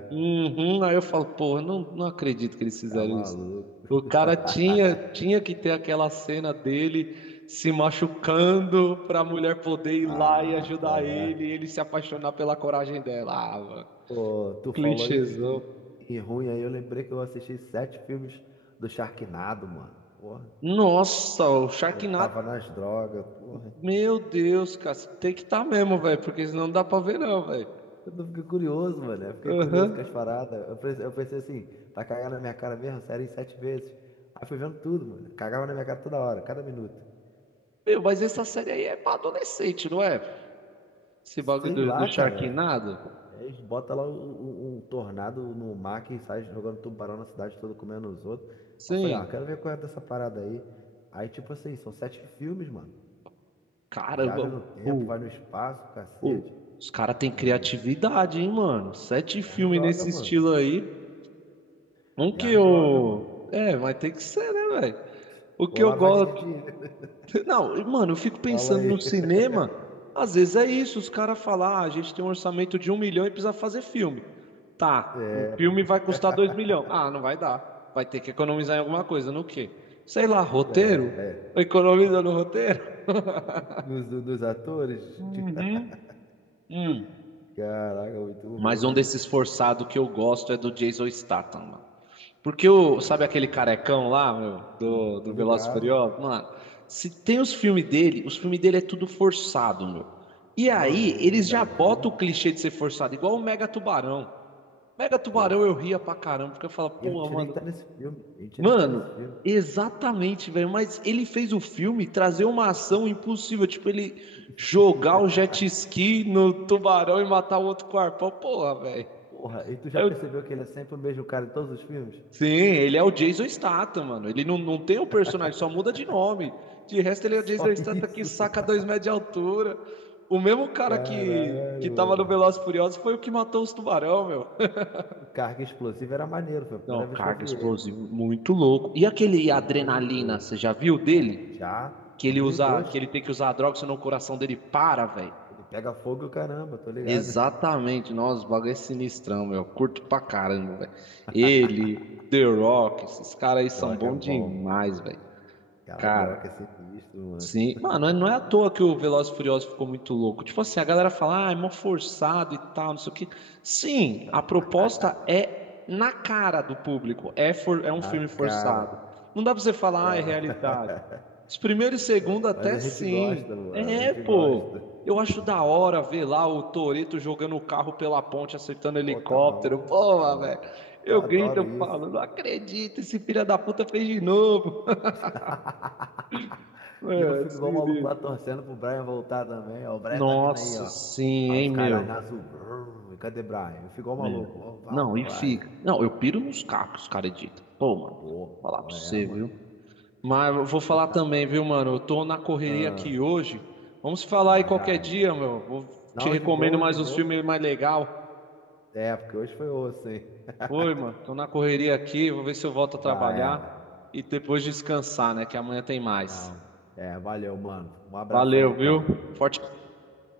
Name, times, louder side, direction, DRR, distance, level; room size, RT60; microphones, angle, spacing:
voice 1, 0.1-3.2 3.9-13.8 14.7-15.6 20.6-22.3 23.8-25.0 25.2-27.7 29.4-30.0 37.9-40.2 41.3-43.0 48.8-49.2 53.9-54.5 54.9-55.1 56.2-56.4 56.8-60.9 62.2-63.2 63.5-64.9 65.6-66.3 67.3-69.7 70.2-74.2 74.8-77.6 78.0-79.7 80.1-81.1 81.6-83.8 85.2-85.9 86.7-87.0 88.6-91.8 92.1-100.0 100.6-104.3 105.0-107.5 108.6-109.0 109.4-119.0 119.9-120.1 122.4-126.5 126.9-127.8 128.2-130.0 130.3-131.6 132.0-135.0 136.9-137.4 137.6-141.4 142.2-145.3 147.0-152.0 152.3-155.2 156.0-156.4 157.4-165.5 165.9-168.9 169.4-170.9 171.6-173.4 173.7-174.6 175.1-185.5 186.3-186.5 187.0-188.1 190.1-192.1 194.2-194.4 194.9-195.6 195.8-197.5 197.8-198.1 198.6-199.5 200.2-203.6 204.0-205.9 206.2-208.1 210.7-213.6 214.1-216.5 218.3-219.0 219.4-219.6, right 2 dB, 30° right, 12 dB, 0.5 m, -24 dB
voice 2, 2.9-3.6 4.2-5.0 10.0-11.3 14.1-15.6 16.1-18.4 18.8-19.9 20.2-20.5 21.9-23.7 28.1-31.7 31.9-33.9 34.4-36.9 41.6-42.5 43.3-48.4 48.9-50.6 51.1-52.9 54.1-56.4 57.3-57.7 59.4-60.3 62.4-63.1 65.7-67.1 68.5-69.6 75.1-75.6 76.1-76.4 80.7-81.4 83.5-85.8 87.6-89.1 95.2-95.9 100.7-102.1 105.3-105.6 107.0-109.3 114.5-114.6 115.1-115.4 119.3-122.2 125.3-125.4 127.6-128.3 130.9-132.3 135.2-137.8 139.5-140.4 141.1-141.3 141.6-142.0 142.3-142.9 145.5-147.3 151.3-151.7 153.8-154.6 155.9-156.4 156.8-157.5 164.8-164.9 167.9-168.9 170.0-171.2 172.1-174.6 179.0-179.9 180.2-180.5 181.1-181.9 185.5-190.9 191.5-195.6 198.2-198.5 198.8-199.4 200.9-201.2 202.7-203.1 204.5-205.2 206.1-207.2 208.9-210.9 213.1-213.6 216.3-216.6 217.0-219.1, left 1 dB, 20° left, 10 dB, 0.8 m, -33 dB
29.5 x 19.5 x 9.4 m, 2.7 s
head